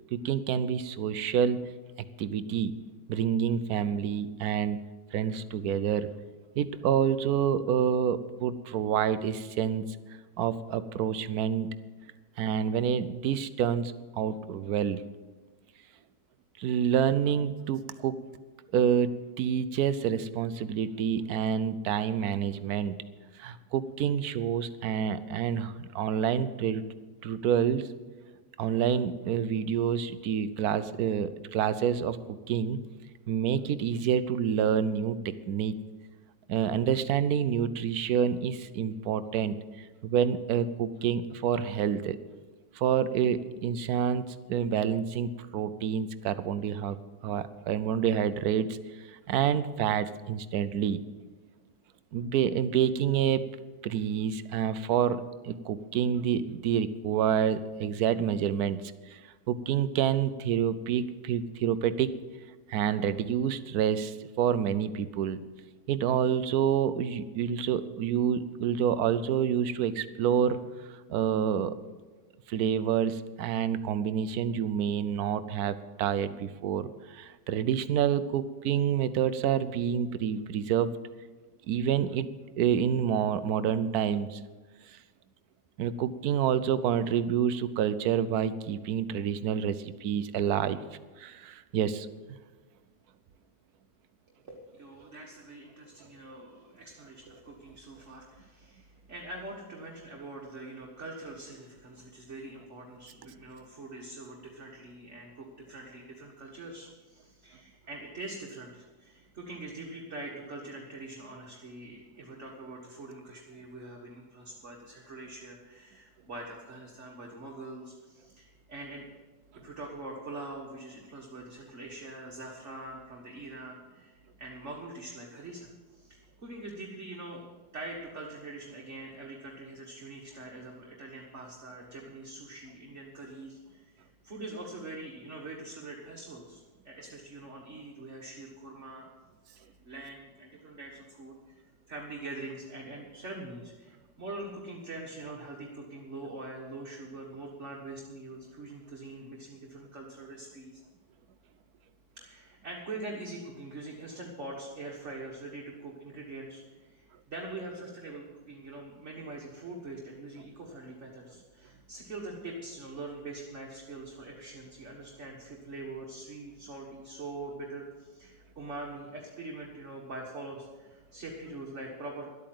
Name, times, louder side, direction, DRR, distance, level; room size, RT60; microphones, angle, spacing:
voice 1, 0.1-1.6 2.2-2.7 3.1-4.8 5.1-6.1 6.6-9.8 10.4-11.7 12.4-15.0 16.6-18.2 18.7-23.0 23.4-26.8 27.2-27.9 28.6-32.2 32.5-32.8 33.3-35.8 36.5-42.2 42.7-47.0 47.2-51.0 52.1-53.5 53.8-59.2 59.5-62.1 62.7-65.4 65.9-70.6 71.1-71.7 72.5-80.9 81.7-82.3 82.6-84.4 84.9-85.0 85.8-90.8 91.2-92.1, right 8 dB, 65° right, 13 dB, 1.1 m, -28 dB
voice 2, 94.4-119.1 119.6-127.4 127.7-139.1 139.6-141.4 141.9-150.8 152.2-172.3, right 2 dB, 40° right, -1 dB, 1.7 m, -43 dB
12.0 x 8.7 x 7.7 m, 1.3 s
omnidirectional pair, 1.9 m